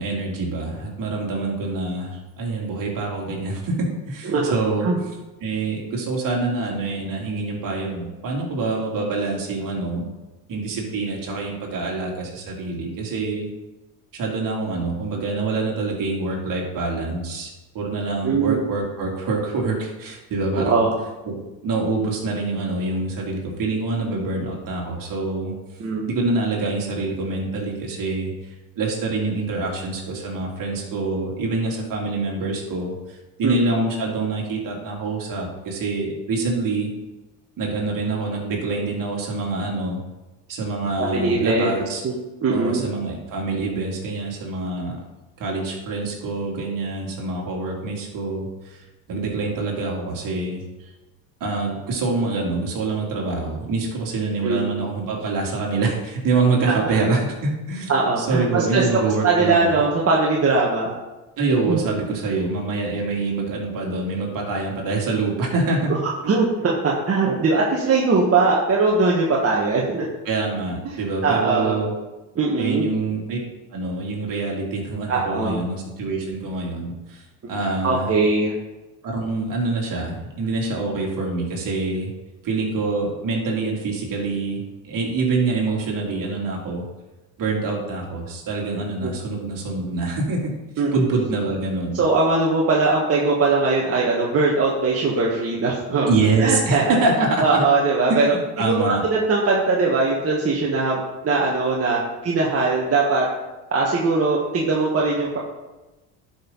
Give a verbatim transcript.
energy ba at maramdaman ko na, ayan buhay pa ako ganyan. So, eh, gusto ko sana na ano, eh, na hingin yung payo mo. Paano ko ba mababalanse yung ano, yung disiplina tsaka yung pag-aalaga sa sarili? Kasi masyado na akong ano, kumbaga nawala na talaga yung work-life balance. Puro na lang work, Hmm, work, work, work, work. 'Di ba parang oo. nauubos na rin yung ano, yung sarili ko. Feeling ko nga nabu-burnout na ako. So, hindi Hmm, ko na naalagaan yung sarili ko mentally kasi less na rin yung interactions ko sa mga friends ko, even nga sa family members ko. Di na nila ako mm, masyadong nakikita at nakausap kasi recently, nag-ano rin ako, nag-decline din ako sa mga ano, sa mga family events. labas, oo, Mm, sa mga family events, ganyan, sa mga college friends ko, ganyan, sa mga co-workmates ko. Nag-decline talaga ako kasi Ah, gusto ko mag-ano, gusto ko lang magtrabaho. Inisip ko kasi no'n, eh, wala naman hmm, akong mapapala sa kanila, 'di naman oo. magkakapera. Oo, Sabi ko, mas "Ayun, stress ka pa sa mag-wo-work kanila lang ako." 'no, sa family drama. Ay, oo, sabi ko sa'yo mamaya, eh, may mag-ano pa do'n, may magpatayan pa dahil sa lupa. 'Di ba, at least may lupa, pero huwag naman yung patayan. Kaya nga, 'di ba? Pero Oo, ayun mm, yung may ano, yung reality ng ano ko oo, ngayon, ng situation ko ngayon. Ah, okey. parang ano na siya, hindi na siya okey for me kasi feeling ko mentally and physically, and even nga emotionally ano na ako, burnt out na ako. Ta's talagang ano na, sunog na sunog na. Hmm. Pudpud na ba, gano'n. So, ang ano mo pala, ang peg mo pala ngayon ay ano, burnout by sugar free na. Yes. Oo, 'di ba? Pero yung Tama. katulad ng kanta, 'di ba, yung transition na na ano, na tinahal dapat, ah, siguro tignan mo pa rin yung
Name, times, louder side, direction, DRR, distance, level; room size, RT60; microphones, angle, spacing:
voice 1, 0.0-4.9 5.4-10.0 10.5-13.5 14.1-20.9 21.2-21.4 21.6-25.5 26.1-28.3 28.8-32.9 33.4-36.9 37.6-40.0 40.5-42.0 42.5-45.0 45.4-48.8 49.1-50.6 51.4-57.9 58.2-59.8 61.4-65.9 70.2-71.9 72.6-73.4 73.7-77.2 77.5-78.1 79.0-82.1 82.4-86.8 87.4-90.5 90.9-92.0 96.1-97.7 98.1-99.0, right 3 dB, 55° right, -2 dB, 3.0 m, -25 dB
voice 2, 4.2-4.6 4.8-5.0 18.2-18.6 20.5-20.9 25.8-26.1 33.4-33.8 41.0-41.7 42.0-42.1 42.4-42.9 54.4-54.6 56.6-56.9 57.9-58.9 59.2-60.9 61.7-61.8 66.0-70.1 70.8-70.9 71.2-71.7 72.3-72.9 75.1-75.6 77.8-78.5 89.0-89.1 90.8-90.9 91.9-96.1 96.4-98.3 98.6-98.8 99.1-103.3 103.7-105.4, right 3 dB, 35° right, -3 dB, 1.7 m, -20 dB
11.0 x 5.8 x 4.1 m, 1.1 s
supercardioid pair, 90°, 40 cm